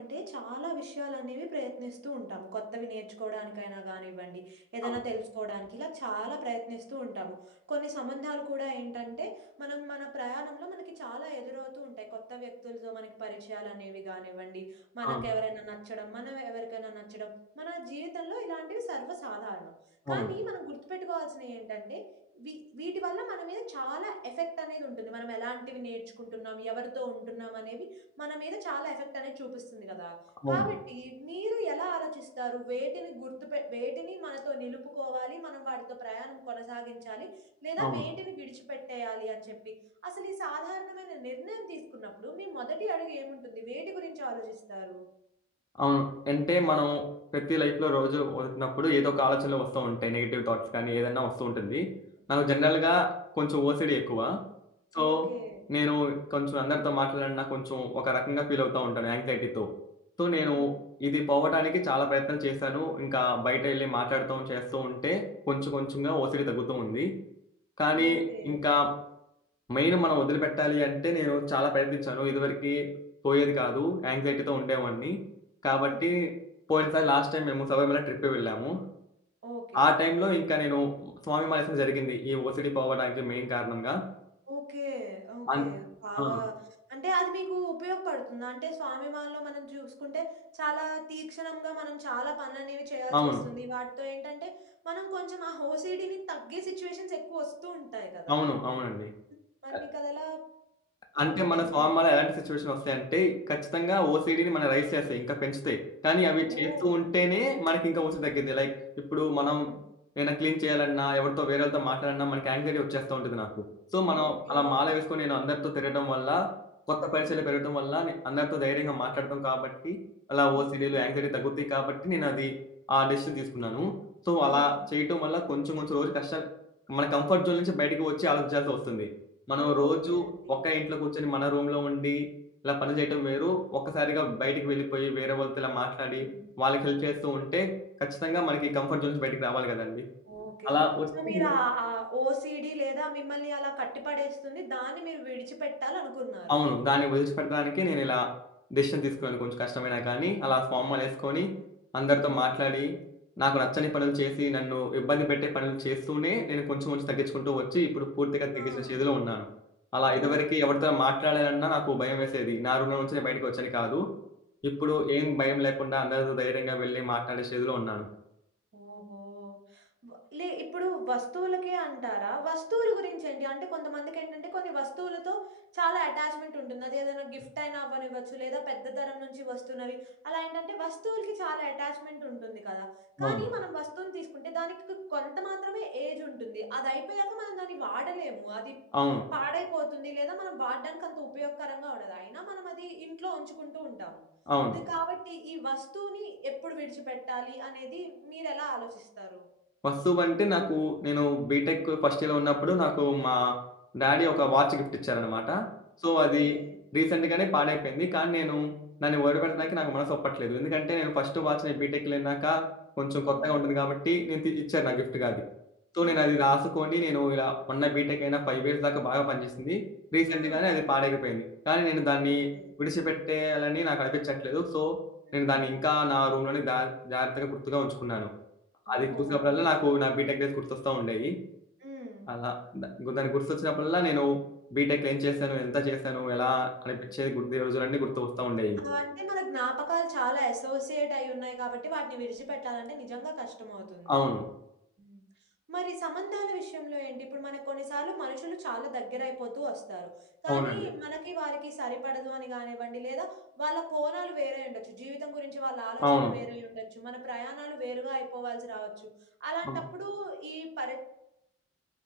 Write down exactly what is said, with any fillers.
అంటే చాలా విషయాలనేవి ప్రయత్నిస్తూ ఉంటాము. కొత్తవి నేర్చుకోవడానికైనా గానివ్వండి, ఏదైనా అవును. తెలుసుకోవడానికి ఇలా చాలా ప్రయత్నిస్తూ ఉంటాము. కొన్ని సంబంధాలు కూడా ఏంటంటే, మనం మన ప్రయాణంలో మనకి చాలా ఎదురవుతూ ఉంటాయి. కొత్త వ్యక్తులతో మనకి పరిచయాలనేవి గానివ్వండి, అవును. మనకెవరైనా నచ్చడం, మనం ఎవరికైనా నచ్చడం, మన జీవితంలో ఇలాంటివి సర్వసాధారణం. కానీ అవునండి. మనం గుర్తుపెట్టుకోవాల్సినయి ఏంటంటే, వీ వీటి వల్ల మన మీద చాలా ఎఫెక్ట్ అనేది ఉంటుంది. మనం ఎలాంటివి నేర్చుకుంటున్నాం, ఎవరితో ఉంటున్నాం అనేవి మన మీద చాలా ఎఫెక్ట్ అనేది చూపిస్తుంది గదా! అవును. కాబట్టి మీరు ఎలా ఆలోచిస్తారు? వేటిని గుర్తుపె వేటిని మనతో నిలుపుకోవాలి, మనం వాటితో ప్రయాణం కొనసాగించాలి, లేదా అవును. వేటిని విడిచిపెట్టేయాలి అని చెప్పి. అసలు ఈ సాధారణమైన నిర్ణయం తీసుకున్నప్పుడు మీ మొదటి అడుగు ఏముంటుంది? వేటి గురించి ఆలోచిస్తారు? అవును. అంటే మనం ప్రతి లైఫ్‌లో రోజు వెళ్తున్నప్పుడు ఏదో ఒక ఆలోచనలు వస్తూ ఉంటాయి. నెగెటివ్ థాట్స్ కానీ ఏదన్నా వస్తూ ఉంటుంది. నాకు జనరల్‌గా కొంచెం ఓసీడీ ఎక్కువ. So, okay. నేను కొంచెం అందరితో మాట్లాడినా కొంచెం ఒక రకంగా ఫీల్ అవుతా ఉంటాను యాంక్సైటీతో. సో, నేను ఇది పోవటానికి చాలా ప్రయత్నం చేశాను. ఇంకా బయటెళ్లి మాట్లాడటం చేస్తూ ఉంటే కొంచెం కొంచెంగా ఓసీడీ తగ్గుతూ ఉంది. కానీ ఓకే. ఇంకా మెయిన్ మనం వదిలిపెట్టాలి అంటే నేను చాలా ప్రయత్నించాను. ఇదివరకి పోయేది కాదు. యాంక్సైటీతో ఉండేవాడిని. కాబట్టి ఓకే. పోయినసారి లాస్ట్ టైమ్ మేము శబరిమల ట్రిప్‌కి వెళ్ళాము. ఓకే. ఆ టైంలో ఇంకా నేను స్వామి మానేయడం జరిగింది. ఈ ఓసీడీ పోవడానికి మెయిన్ కారణంగా. ఓకే. ఓకే. అన్ ఆ! బాగా అంటే అది మీకు ఉపయోగపడుతుందా? అంటే స్వాభిమానిలో మనం చూసుకుంటే చాలా తీక్షణంగా మనం చాలా పనులనేవి అవును. చేయాల్సొస్తుంది. వాటితో ఏంటంటే మనం కొంచెం ఆ ఓసీడీని తగ్గే సిట్యుయేషన్స్ ఎక్కువొస్తూ ఉంటాయి కదా! అవును. అవునండి. మరి అ మీకదెలా అంటే మన అనిపిచ్చింది? స్వామిమాల ఎలాంటి సిట్యుయేషన్ వస్తాయంటే ఖచ్చితంగా ఓసీడీని మనం రైజ్ చేస్తాయి. ఇంకా పెంచుతాయి. కానీ అవి చేస్తూ ఓహ్! ఉంటేనే మనకింకా ఓసీడీ తగ్గిద్ది. లైక్ ఇప్పుడు మనం ఏమైనా క్లీన్ చేయాలన్నా, ఎవరితో వేరోళ్ళతో మాట్లాడినా మనకి యాంక్సైటీ వచ్చేస్తా ఉంటది నాకు. సో, మనం అలా ఓకే. మాల వేసుకొని నేను అందరితో తిరగటం వల్ల, కొత్త పరిచయాలు పెరగటం వల్ల నే అందరితో ధైర్యంగా మాట్లాడటం కాబట్టి, అలా ఓసీడీలు, ఓకే. యాంక్సైటీ తగ్గుతాయి కాబట్టి నేనది ఆ డెసిషన్ తీసుకున్నాను. సో, అలా ఓహ్! చేయటం వల్ల కొంచెం కొంచెం రోజు కష్టం మన కంఫర్ట్ జోన్ నుంచి బయటికి వచ్చి ఆలోచించాల్సి వస్తుంది. మనం రోజు ఓకే అండి. ఒక్క ఇంట్లో కూర్చొని మన రూమ్‌లో ఉండి, ఇలా పని చేయటం వేరు. ఒక్కసారిగా బయటికి వెళ్ళిపోయి వేరే వాళ్ళతో ఇలా మాట్లాడి, వాళ్ళకి హెల్ప్ చేస్తూ ఉంటే ఖచ్చితంగా మనకి కంఫర్ట్ జోన్ నుంచి బయటికి రావాలి గదండీ! ఓకే. అలా సో, వచ్చి మీరు ఆహ్, ఆహ్, ఓసీడీ లేదా మిమ్మల్ని అలా కట్టిపడేస్తుంది. దాన్ని మీరు విడిచిపెట్టాలనుకున్నారు. అవును. దాన్ని వదిలిచిపెట్టడానికే నేనిలా డెసిషన్ తీసుకున్నాను. కొంచెం కష్టమైనా కానీ, అలా స్వామిమాలేసుకొని, అందరితో మాట్లాడి, నాకు నచ్చని పనులు చేసి, నన్ను ఇబ్బంది పెట్టే పనులు చేస్తూనే, నేను కొంచెం కొంచెం తగ్గించుకుంటూ వచ్చి, ఇప్పుడు పూర్తిగా ఆ! తగ్గించిన స్టేజ్‌లో ఉన్నాను. అలా ఇదివరకి ఓకే. ఎవరితో మాట్లాడాలన్నా నాకు భయం వేసేది. నా రూమ్‌లో నుంచి నేను బయటికొచ్చేని కాదు. ఇప్పుడు ఏం భయం లేకుండా అందరితో ధైర్యంగా వెళ్లి మాట్లాడే స్టేజ్‌లో ఉన్నాను. ఓహో! వ లే ఇప్పుడు వస్తువులకే అంటారా? వస్తువుల గురించేంటి? అంటే కొంతమందికేంటంటే కొన్ని వస్తువులతో చాలా అటాచ్‌మెంట్ ఉంటుంది. అది ఏదైనా గిఫ్ట్ అయినా అవ్వనివ్వచ్చు, లేదా పెద్ద తరం నుంచి వస్తున్నవి. అలా ఏంటంటే వస్తువులకి చాలా అటాచ్‌మెంట్ ఉంటుంది కదా! కానీ అవును. మనం వస్తువుని తీసుకుంటే దానికి కొంత మాత్రమే ఏజ్ ఉంటుంది. అదయిపోయాక మనం దాన్ని వాడలేము. అది అవును. పాడైపోతుంది. లేదా మనం వాడడానికి అంత ఉపయోగకరంగా ఉండదు. అయినా మనం అది ఇంట్లో ఉంచుకుంటూ ఉంటాము. ది అవును. కాబట్టి ఈ వస్తువుని ఎప్పుడు విడిచిపెట్టాలి అనేది మీరెలా ఆలోచిస్తారు? వస్తువంటే నాకు నేను బీటెక్ ఫస్ట్ ఇయర్‌లో ఉన్నప్పుడు నాకు మా డ్యాడీ ఒక వాచ్ గిఫ్ట్ ఇచ్చారనమాట. సో, అది ఓకే. రీసెంట్‌గానే పాడైపోయింది. కానీ నేను దాన్ని వదిలిపెట్టడానికి నాకు మనసు ఒప్పట్లేదు. ఎందుకంటే నేను ఫస్ట్ వాచ్ నేను బీటెక్‌లో ఎళ్ళాక కొంచెం కొత్తగా ఉంటుంది కాబట్టి నేను తి ఇచ్చారు నాకు గిఫ్ట్‌గా అది. సో, నేనది ఓకే. రాసుకొని నేను ఇలా మొన్న బీటెక్ అయినా ఐదు ఇయర్స్ దాకా బాగా పనిచేసింది. ఆ! రీసెంట్‌గానే అది పాడైపోయింది. కానీ నేను దాన్ని ఓకే. విడిచిపెట్టేయాలని నాకు అనిపించట్లేదు. సో, నేను దాన్ని ఇంకా నా రూమ్‌లోనే దా జాగ్రత్తగా గుర్తుగా ఉంచుకున్నాను. అది ఓహ్! చూసినప్పుడల్లా నాకు నా బీటెక్ డేస్ గుర్తొస్తా ఉండేయి. హ్మ్. అలా ద దాన్ని గుర్తొచ్చినప్పుడల్లా నేను బీటెక్‌లో ఏం చేశాను? ఎంత చేశాను? ఎలా అనిపించేది గుర్తు రోజులన్నీ గుర్తు వస్తా ఉండేయి. ఆ! అంటే మన జ్ఞాపకాలు చాలా అసోసియేట్ అయ్యి ఉన్నాయి కాబట్టి వాటిని విడిచిపెట్టాలంటే నిజంగా కష్టమవుతుంది. అవును. హ్మ్. మరి సంబంధాల విషయంలో ఏంటి? ఇప్పుడు మనకు కొన్నిసార్లు మనుషులు చాలా దగ్గరైపోతూ వస్తారు. కానీ అవునండి. మనకి వారికి సరిపడదు అని గానివ్వండి, లేదా వాళ్ళ కోణాలు వేరే ఉండొచ్చు. జీవితం గురించి వాళ్ళ ఆలోచనలు అవును. వేరే ఉండొచ్చు. మన ప్రయాణాలు వేరుగా అయిపోవాల్సి రావచ్చు. అవును. అలాంటప్పుడు ఈ పరి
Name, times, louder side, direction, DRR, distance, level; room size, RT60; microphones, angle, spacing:
voice 1, 0.0-7.4 7.7-9.3 9.6-14.7 14.9-19.7 20.1-22.0 22.3-27.9 28.2-30.2 30.5-37.3 37.6-39.7 40.0-45.1 54.9-55.6 60.4-60.7 67.9-68.6 73.4-73.7 75.8-76.1 79.4-79.9 84.5-86.6 86.9-94.5 94.8-98.4 99.6-100.4 101.2-101.9 106.4-107.0 109.5-109.8 114.1-114.9 117.0-117.4 120.5-121.1 124.4-124.9 129.6-130.6 136.2-136.4 140.3-140.8 141.1-146.6 151.5-151.7 152.1-152.4 158.5-159.1 160.0-160.8 165.2-165.4 168.7-175.4 175.7-180.0 180.2-182.9 183.2-188.8 189.3-194.2 194.7-199.5 204.3-204.5 206.1-206.8 209.6-209.7 213.2-213.8 216.0-216.5 220.3-220.7 222.2-222.7 225.5-225.7 228.9-229.7 231.8-232.3 237.0-237.1 238.1-238.2 238.8-244.2 245.0-245.2 245.7-250.1 250.4-258.9 259.4-261.0, right 2 dB, 65° right, 3 dB, 0.6 m, -36 dB
voice 2, 45.8-47.1 47.3-51.9 52.3-54.4 54.9-55.3 55.7-59.7 60.2-60.7 61.0-67.2 67.8-68.9 69.7-72.9 73.2-75.2 75.6-76.3 76.7-78.8 79.7-84.1 85.5-85.7 86.2-86.4 93.1-93.4 98.3-99.1 99.7-99.8 101.1-108.7 109.1-109.7 110.2-113.7 113.9-116.5 116.9-120.0 120.3-122.6 122.9-123.9 124.3-126.5 126.9-129.1 129.5-132.3 132.6-136.3 136.6-137.7 138.0-140.0 140.7-141.5 146.5-148.3 148.7-151.5 151.9-153.0 153.4-159.5 159.9-164.1 164.6-168.1 183.2-183.5 188.9-189.2 194.5-194.8 199.8-203.6 203.9-205.7 206.0-206.6 206.9-212.7 213.0-215.4 215.9-219.8 220.1-222.5 222.8-225.0 225.3-228.3 228.9-231.4 232.3-234.4 234.7-238.8 244.1-244.4 250.5-250.9 256.0-256.3 259.6-259.8, left 2 dB, 20° left, 4 dB, 0.4 m, -28 dB
2.8 x 2.4 x 3.7 m, 0.77 s
head